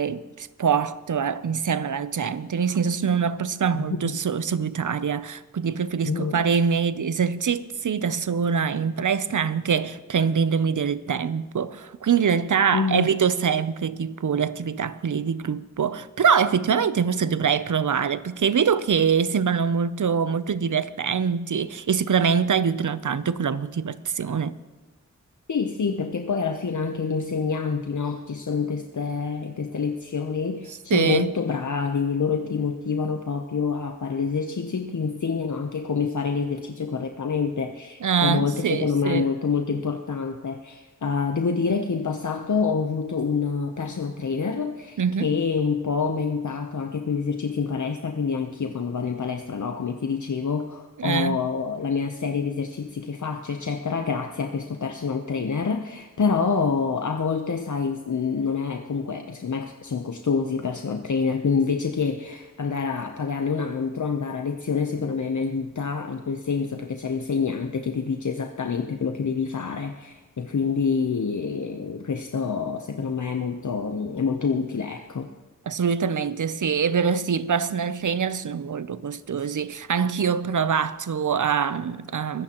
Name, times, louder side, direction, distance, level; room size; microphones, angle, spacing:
voice 1, 0.0-24.6 30.9-31.3 38.0-39.3 45.0-45.3 51.0-51.4 75.7-82.4, right 6 dB, 65° right, 0.6 m, -24 dB
voice 2, 3.7-4.2 6.1-6.4 12.7-13.1 25.5-75.3, left 5 dB, 65° left, 0.8 m, -27 dB
24.0 x 14.5 x 3.0 m
wide cardioid pair, 70°, 32 cm